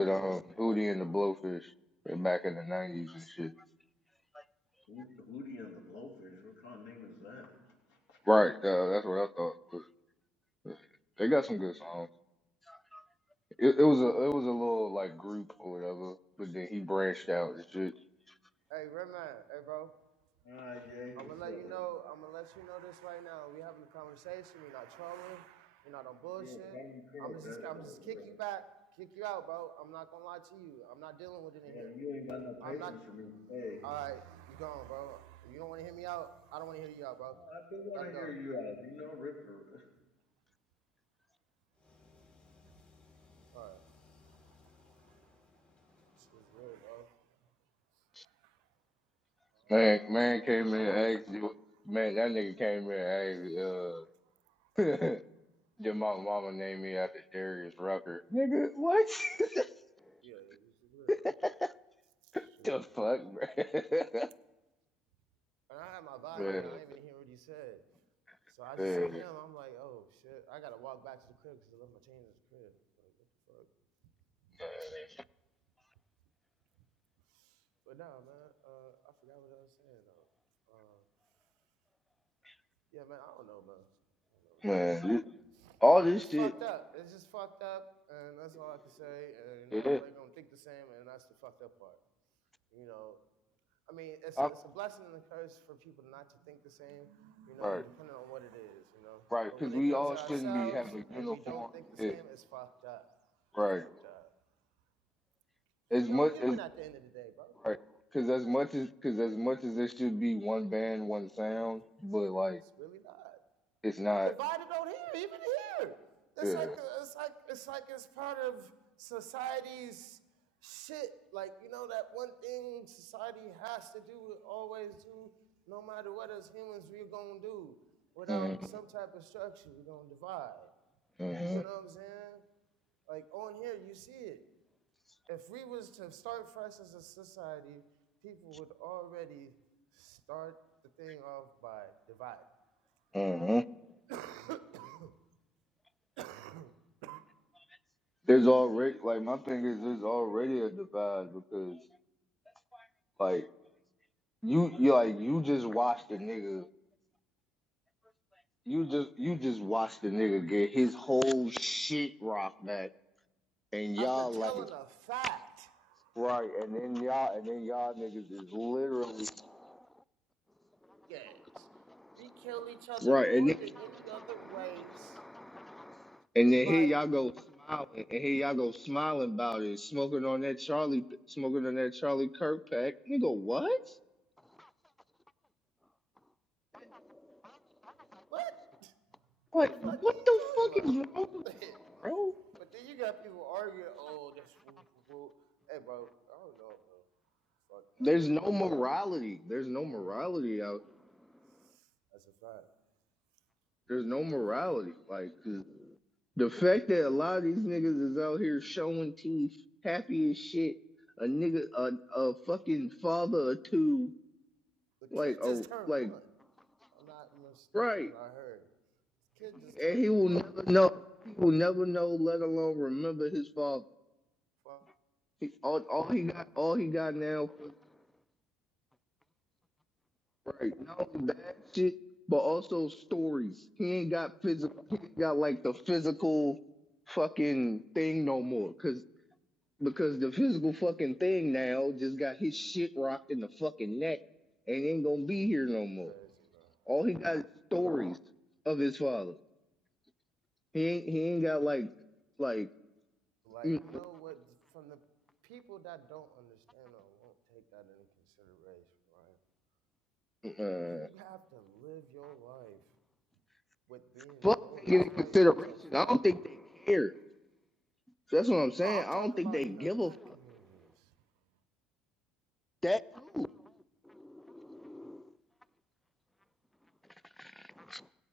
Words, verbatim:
With um, Hootie and the Blowfish back in the nineties and shit. Hootie and the Blowfish? What kind of name is that? Right, uh, that's what I thought. But they got some good songs. It, it was a it was a little like group or whatever, but then he branched out and shit. Hey, Redman, hey, bro. Alright, Jay. I'm gonna let you know. I'm gonna let you know this right now. We having a conversation. We're not trolling. We're not on bullshit. Yeah, I'm just, I'm just kick you back, kick you out, bro. I'm not gonna lie to you. I'm not dealing with it in here. You ain't got no patience for me. Hey. All right, you gone, bro. You don't want to hear me out. I don't want to hear you out, bro. I do want to hear you out. You know, Ripper. All right. This is real, bro. Man, man came in and asked you. Man, that nigga came in and asked. Uh, Your mama, mama named me after Darius Rucker. Nigga, what? Yeah, the fuck, bro? And I had my vibe, yeah. I didn't even hear what he said. So I just yeah. said him, I'm like, oh shit. I gotta walk back to the crib because I left my chains in the crib. Like, what the fuck? Yeah. But no, man, uh, I forgot what I was saying though. Uh, yeah, man, I don't know, man. Man, you, all this it's shit. Fucked up. It's just fucked up, and that's all I can say. And you know, yeah. They don't think the same, and that's the fucked up part. You know, I mean, it's, I, it's a blessing and a curse for people not to think the same. You know, right. Depending on what it is. You know, right? Because we all shouldn't be having uniform. Think the yeah. same is fucked up. Right. Fucked up. As much as at the end of the day, bro. Right. Because as much as because as much as there should be one band, one sound, but like. It's really not. It's not divided on here, even here. It's yeah. like it's like it's like it's part of society's shit. Like, you know, that one thing society has to do, always do, no matter what as humans we're gonna do. Without mm-hmm. some type of structure, we're gonna divide. Mm-hmm. You know what I'm saying? Like on here, you see it. If we was to start fresh as a society, people would already start the thing off by dividing. Mm-hmm. There's already, like, my thing is there's already a divide because, like, you, you like, you just watched the nigga, you just, you just watched the nigga get his whole shit rocked back, and y'all like, a fact. Right, and then y'all, and then y'all niggas is literally. Yeah. Kill each other, right, and then, any other race. And then here y'all go smiling, and here y'all go smiling about it, smoking on that Charlie, smoking on that Charlie Kirk pack. Nigga, what? What? What? What, what the fuck is wrong with it, bro? But then you got people arguing, oh, that's hey, bro, I don't know, bro. Fuck. There's no morality. There's no morality out. That's a fact. There's no morality. Like, the fact that a lot of these niggas is out here showing teeth, happy as shit, a nigga, a, a fucking father or two, like, oh, like, I'm not right. I heard. And he will never know. He will never know, let alone remember his father. He, all, all he got, all he got now. Right, not only that shit, but also stories. He ain't got physical. He ain't got like the physical fucking thing no more, cause because the physical fucking thing now just got his shit rocked in the fucking neck and ain't gonna be here no more. All he got is stories of his father. He ain't. He ain't got like like. Like you know what? From the people that don't understand or won't take that into consideration, right? Uh, you have to live your life with being. Fuck taking into consideration. I don't think they care. That's what I'm saying. I don't think they give a fuck. That too.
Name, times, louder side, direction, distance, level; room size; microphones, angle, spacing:
voice 1, 0.0-1.7 2.1-3.5 4.3-4.4 8.3-9.8 10.6-10.8 11.2-12.1 12.7-13.0 13.6-17.9 48.2-48.3 49.7-51.5 51.9-54.1 54.8-55.2 55.8-59.7 61.1-61.7 62.3-64.3 66.4-66.8 68.8-69.2 74.6-75.1 84.6-85.3 85.8-86.5 89.7-90.0 94.4-94.5 97.6-97.8 99.3-101.7 102.0-102.2 103.5-104.0 105.9-106.6 107.6-107.8 108.1-112.6 113.8-114.3 116.4-116.7 128.3-128.6 131.2-131.6 143.1-143.7 148.3-151.8 152.7-152.9 153.2-153.5 154.4-156.7 158.7-162.9 163.7-164.5 166.2-169.8 171.9-172.1 173.0-173.6 174.1-174.2 175.2-177.3 177.6-183.8 184.6-184.7 186.7-187.2 187.8-188.2 189.5-191.5 192.0-192.3 198.0-200.8 203.9-205.9 206.4-209.5 209.8-210.7 211.2-214.1 215.1-216.1 217.7-218.1 219.8-223.8 225.4-227.7 230.5-232.0 232.3-233.5 233.8-236.6 237.1-239.0 239.8-244.2 244.7-246.1 246.9-247.4 247.7-248.2 248.7-249.4 250.7-251.9 252.4-252.7 253.6-253.8 260.4-261.1 264.4-267.1 268.3-270.4 272.8-273.5 274.1-275.3 277.4-278.1, left 1 dB, 5° left, 0.4 m, -31 dB
voice 2, 4.9-7.6 7.9-8.2 13.7-13.9 20.4-21.8 26.4-28.2 31.7-33.8 37.3-39.9, left 3 dB, 65° left, 2.9 m, -45 dB
voice 3, 18.7-19.9 21.2-26.8 27.2-28.6 28.9-31.9 32.6-32.9 33.8-37.4 37.9-38.3 43.5-43.8 44.2-45.3 46.2-47.3 48.2-48.6 49.5-49.7 50.4-51.1 54.5-54.6 60.2-61.1 62.6-62.9 65.7-67.8 68.6-73.1 73.5-73.7 77.3-77.6 77.9-80.2 80.7-81.0 82.9-83.8 84.4-84.9 85.6-85.8 86.4-92.0 92.7-93.2 93.9-103.1 103.8-104.3 105.9-107.5 112.8-113.4 114.1-115.9 116.4-118.7 119.0-120.2 120.6-125.3 125.7-127.8 128.1-130.7 131.4-132.4 133.1-134.4 135.3-137.8 138.2-139.5 139.9-140.5 141.0-142.4 144.1-145.1 146.2-146.7 147.0-147.2 164.0-166.2 171.1-171.7 172.1-175.2 176.6-177.0 188.3-188.5 188.8-188.9 189.6-190.9 191.4-191.8 192.7-195.3 195.7-197.0 197.7-198.1 199.8-200.6 201.7-201.8 202.1-202.6 215.2-216.3 216.9-218.7 219.4-220.5 224.6-224.8 246.0-246.7 253.4-254.5 254.7-255.0 255.4-258.1 258.4-259.4 260.9-262.8 263.9-266.4 268.8-271.1, right 14 dB, 65° right, 0.6 m, -45 dB
sound 1, 41.7-47.1, left 3 dB, 30° left, 2.1 m, -63 dB
20.5 x 8.2 x 3.7 m
figure-of-eight pair, 60°, 4 cm